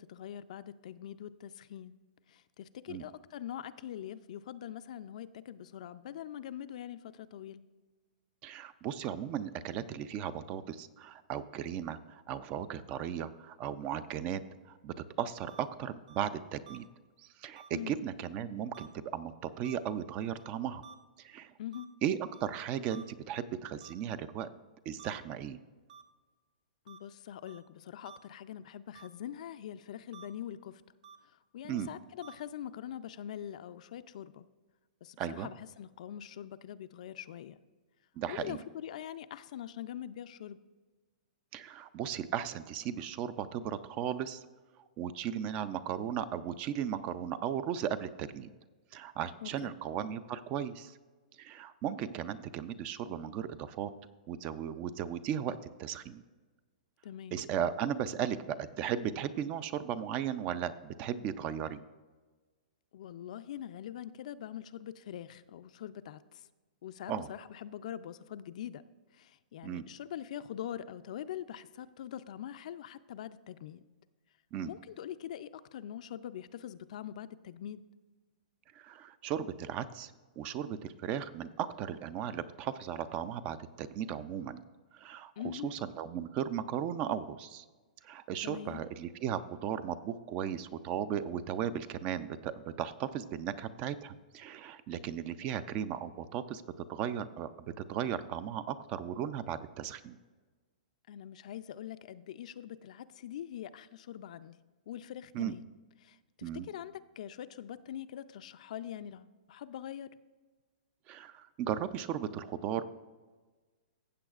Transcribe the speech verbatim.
بتتغير بعد التجميد والتسخين. تفتكر إيه إمم. أكتر نوع أكل اللي يف يُفضّل مثلًا إن هو يتاكل بسرعة بدل ما أجمّده يعني لفترة طويلة؟ بُصّي، عمومًا الأكلات اللي فيها بطاطس أو كريمة أو فواكه طرية أو مُعجّنات بتتأثّر أكتر بعد التجميد. إمم، الجبنة كمان ممكن تبقى مطاطية أو يتغيّر طعمها. اهم. إيه أكتر حاجة أنتِ بتحبّي تخزّنيها للوقت الزحمة إيه؟ بُص هاقول لك، بصراحة أكتر حاجة أنا باحب أخزّنها هي الفراخ البانيه والكفتة، ويعني إمم، ساعات كده باخزّن مكرونة بشاميل أو شوية شوربة، بس بصراحة أيوه، باحس إن قوام الشوربة كده بيتغيّر شوية. ده قُل لي لو حقيقي. في طريقة يعني أحسن عشان أجمّد بيها الشوربة. بُصّي، الأحسن تسيبي الشوربة تبرد خالص وتشيلي منها المكرونة أو وتشيلي المكرونة أو الرز قبل التجميد، عشان أوكي. القوام يفضل كويس. ممكن كمان تجمّدي الشوربة من غير إضافات وتزو وتزوّديها وقت التسخين. تمام. اس آآ أنا باسألِك بقى تحبّي تحبّي نوع شوربة معيّن والّا بتحبّي تغيّري؟ والله أنا غالبًا كده باعمل شوربة فراخ أو شوربة عدس، وساعات آه، بصراحة باحب أجرّب وصفات جديدة، يعني إمم، الشوربة اللي فيها خضار أو توابل باحسّها بتفضل طعمها حلو حتى بعد التجميد. إمم. ممكن تقول لي كده إيه أكتر نوع شوربة بيحتفظ بطعمه بعد التجميد؟ شوربة العدس وشوربة الفراخ من أكتر الأنواع اللي بتحافظ على طعمها بعد التجميد عمومًا، اهم. خصوصًا لو من غير مكرونة أو رز. الشوربة تمام. اللي فيها خضار مطبوخ كويس وطواب وتوابل كمان بت بتحتفظ بالنكهة بتاعتها، لكن اللي فيها كريمة أو بطاطس بتتغيّر أ بتتغيّر طعمها أكتر ولونها بعد التسخين. أنا مش عايزة أقول لك قد إيه شوربة العدس دي هي أحلى شوربة عندي، والفراخ إمم، كمان. إمم. تفتكر عندك شوية شوربات تانية كده ترشحها لي يعني لو حابة أغيّر؟ جرّبي شوربة الخضار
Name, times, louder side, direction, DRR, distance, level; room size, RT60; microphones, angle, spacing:
voice 1, 0.0-1.9 2.3-7.7 17.7-17.9 21.6-21.9 26.9-30.8 31.2-34.5 35.0-37.6 38.3-40.6 49.4-49.7 57.0-57.4 62.9-66.5 66.8-68.8 69.1-73.8 74.6-77.8 85.4-85.8 88.4-88.9 101.1-104.6 104.9-105.7 106.0-110.1, left 10 dB, 55° left, 13 dB, 0.4 m, -43 dB
voice 2, 8.4-16.8 17.2-20.8 21.2-21.5 22.0-24.5 24.9-25.6 31.6-31.9 35.2-35.5 38.2-38.6 41.5-44.4 45.0-48.5 48.9-51.0 51.4-53.9 54.3-56.2 57.3-61.8 67.1-67.3 69.6-69.9 74.5-74.7 78.7-84.6 84.9-87.6 88.0-97.5 97.8-100.2 105.3-105.5 106.4-106.7 111.1-112.8, right 9 dB, 25° right, 15 dB, 0.3 m, -36 dB
sound 1, 15.5-15.6 16.1-16.2 16.7-16.8 17.6-17.7 18.7-18.9 19.6-19.8 20.4-20.5 20.8-20.9 21.7-21.9 22.3-22.5 22.9-23.0 23.8-23.9 25.0-25.1 25.9-26.0 26.9-27.0 27.5-27.6 28.1-28.2 29.0-29.1 30.1-30.3 31.0-31.2 31.8-31.9 32.2-32.3, right 6 dB, 70° right, 0.7 m, -52 dB
15.0 x 7.7 x 2.4 m, 1.3 s
hypercardioid pair, 160°, 5 cm